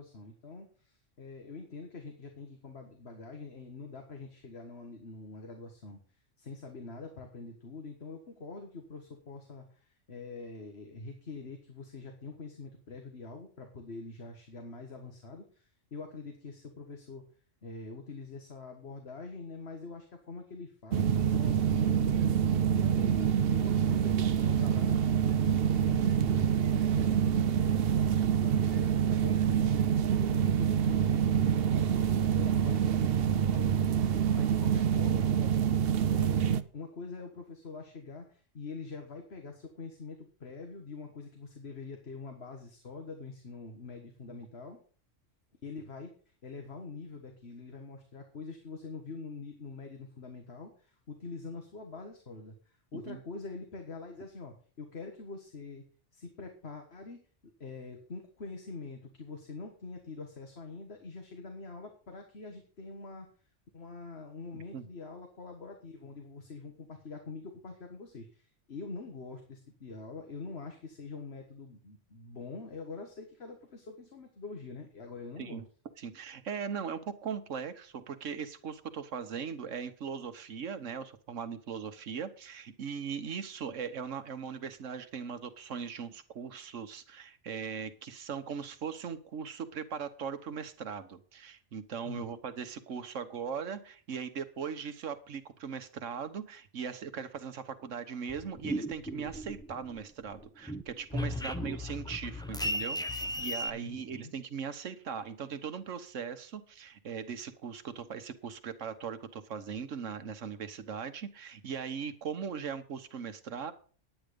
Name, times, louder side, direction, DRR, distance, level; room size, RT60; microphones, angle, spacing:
voice 1, 0.0-17.2 17.6-35.3 36.1-44.8 45.6-46.1 46.4-55.8 56.1-57.2 57.6-63.3 63.7-75.6 92.0-92.3 101.4-101.7 103.7-104.3, left 4 dB, 55° left, 3 dB, 1.8 m, -45 dB
sound 1, 20.9-36.6, right 8 dB, 55° right, 0.8 m, -26 dB
voice 2, 64.5-64.9 75.4-75.6 76.0-113.7, right 6 dB, 80° right, 10 dB, 1.4 m, -39 dB
sound 2, 98.3-100.0 100.3-103.7, equal, 5° left, 0.6 m, -36 dB
10.5 x 9.3 x 5.1 m, 0.41 s
omnidirectional pair, 1.3 m